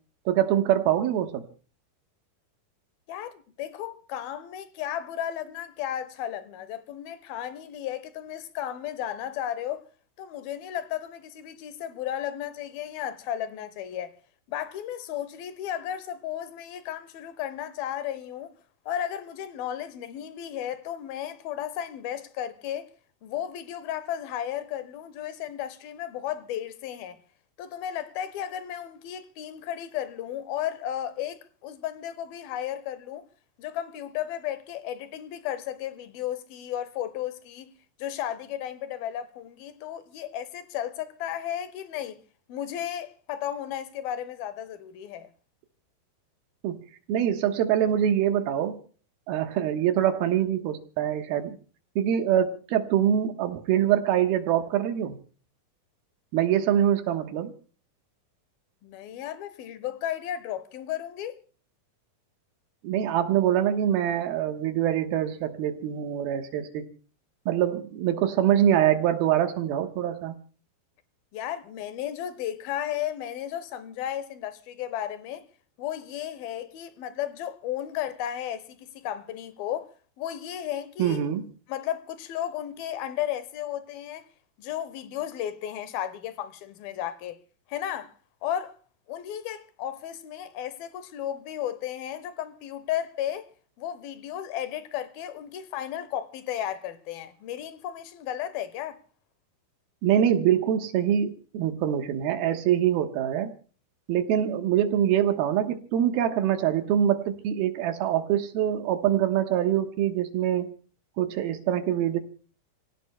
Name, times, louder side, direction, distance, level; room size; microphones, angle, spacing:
voice 1, 0.3-1.5 46.6-46.8 47.1-48.8 49.3-51.6 52.0-55.2 56.3-57.5 62.8-66.9 67.5-70.3 81.0-81.5 100.0-103.5 104.1-110.7 111.2-112.2, right 10 dB, 85° right, 3.1 m, -24 dB
voice 2, 3.1-9.9 10.2-14.1 14.5-18.5 18.9-22.9 23.2-27.2 27.6-33.2 33.6-37.7 38.0-42.2 42.5-45.3 58.8-61.4 71.3-75.4 75.8-79.9 80.2-81.3 81.7-84.3 84.6-87.4 87.7-88.1 88.4-88.8 89.1-93.5 93.8-99.0, left 11 dB, 80° left, 2.7 m, -34 dB
29.5 x 17.0 x 2.2 m
omnidirectional pair, 4.3 m